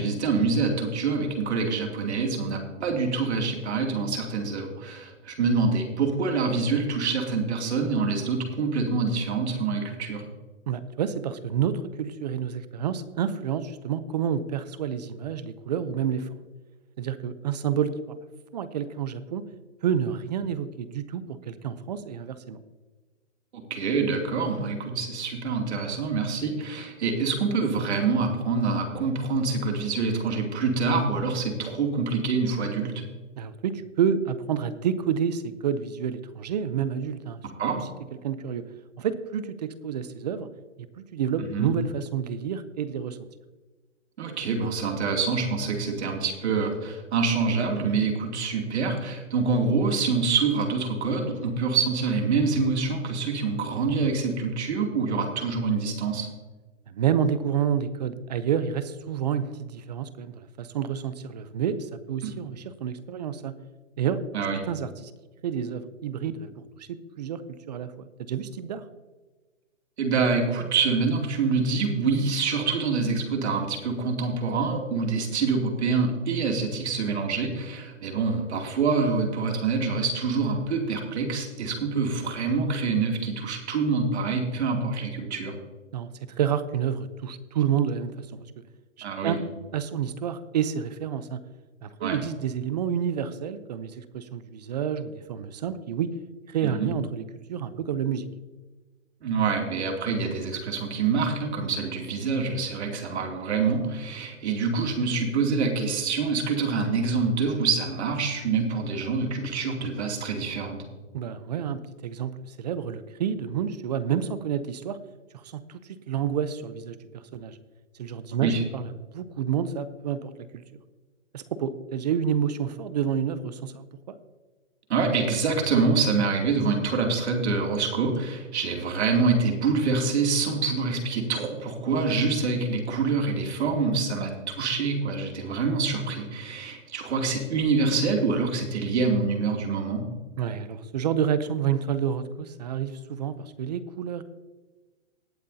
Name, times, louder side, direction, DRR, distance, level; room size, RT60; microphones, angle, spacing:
voice 1, 0.0-10.2 23.5-33.0 37.6-37.8 41.5-41.7 44.2-56.3 62.2-62.3 64.3-64.6 70.0-85.5 89.0-89.4 92.0-92.2 96.6-96.9 99.2-110.8 118.4-118.6 124.9-140.0, right 4 dB, 60° right, 2 dB, 2.8 m, -26 dB
voice 2, 10.7-16.3 17.0-17.9 18.5-19.4 19.8-22.6 33.4-37.4 38.2-38.6 39.0-40.5 41.0-43.2 56.9-63.5 64.0-64.2 64.7-65.1 65.4-67.4 67.7-67.9 68.2-68.8 85.9-86.1 86.4-88.3 89.0-89.4 89.7-91.4 91.8-96.1 96.5-98.3 111.1-115.0 115.4-115.8 116.1-117.6 118.0-120.6 121.3-124.1 140.4-144.2, right 8 dB, 35° right, 14 dB, 0.6 m, -29 dB
19.0 x 8.4 x 2.8 m, 1.3 s
hypercardioid pair, 160°, 38 cm